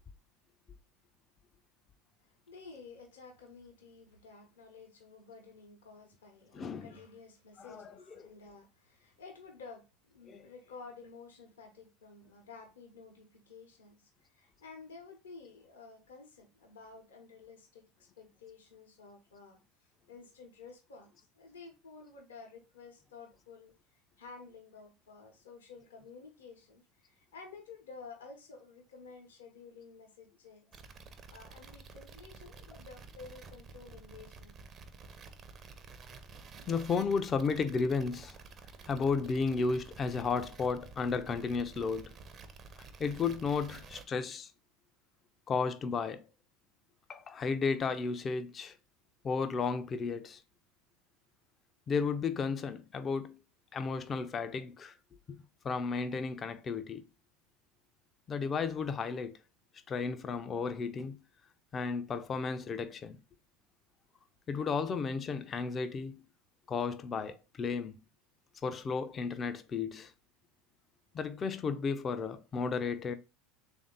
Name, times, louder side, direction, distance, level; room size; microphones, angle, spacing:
voice 1, 2.2-30.7 31.3-34.6, left 4 dB, 75° left, 0.8 m, -52 dB
voice 2, 6.5-6.9 7.7-7.9 8.2-8.3 10.3-10.5 36.7-38.4 38.9-42.1 43.0-44.5 45.5-46.3 47.1-48.8 49.2-50.4 51.9-53.4 53.7-54.9 55.3-55.4 55.6-57.0 58.3-59.4 59.9-61.2 61.7-63.2 64.5-66.2 66.7-68.0 68.6-70.1 71.1-73.1, left 5 dB, 30° left, 0.4 m, -33 dB
sound 1, 30.7-44.0, right 4 dB, 35° right, 0.5 m, -51 dB
3.4 x 2.6 x 3.7 m
figure-of-eight pair, 75°, 0 cm